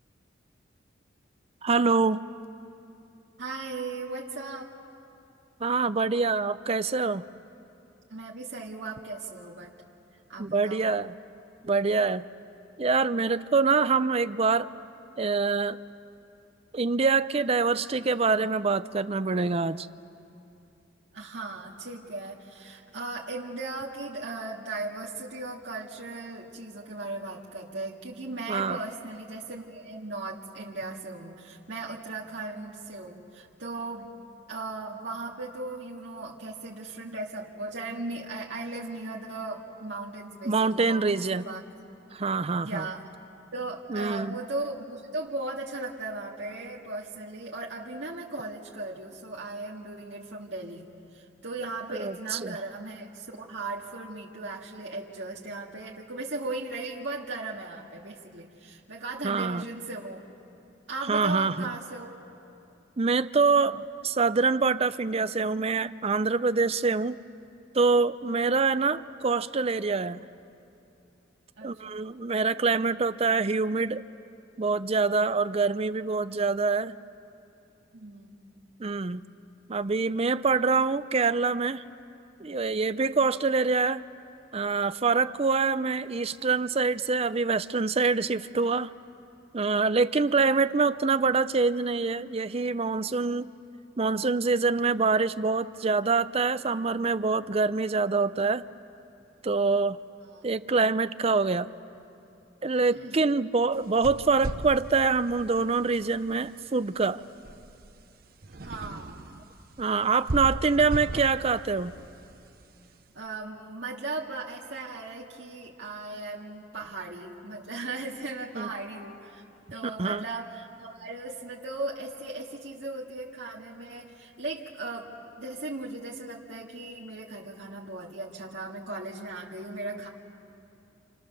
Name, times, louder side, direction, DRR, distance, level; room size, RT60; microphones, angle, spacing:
voice 1, 1.6-2.2 5.6-7.3 10.4-11.1 11.6-12.3 12.8-14.7 15.2-15.8 16.7-19.9 28.5-28.8 40.5-41.4 42.1-42.9 43.9-44.4 51.9-52.6 59.2-59.6 61.1-61.7 63.0-67.2 67.7-70.3 71.6-74.0 74.6-77.0 78.8-79.2 79.7-81.8 82.4-84.0 84.5-88.9 89.5-93.5 94.0-98.6 99.4-100.0 100.4-101.7 102.6-107.2 109.8-111.9 118.6-118.7 119.8-120.2, right 4 dB, 30° right, 13 dB, 0.5 m, -25 dB
voice 2, 3.4-4.7 8.1-9.7 10.1-10.9 21.1-34.1 34.5-41.6 42.6-43.0 43.5-60.2 60.9-62.2 68.2-68.4 71.6-72.0 77.9-78.4 90.0-90.3 100.2-100.4 102.9-103.2 108.6-109.3 110.2-110.3 113.1-119.4 119.7-125.1 125.4-130.1, right 2 dB, 65° right, -4 dB, 2.0 m, -37 dB
sound 1, 103.7-113.1, right 2 dB, 50° right, 0.9 m, -39 dB
28.5 x 28.0 x 6.9 m, 2.7 s
head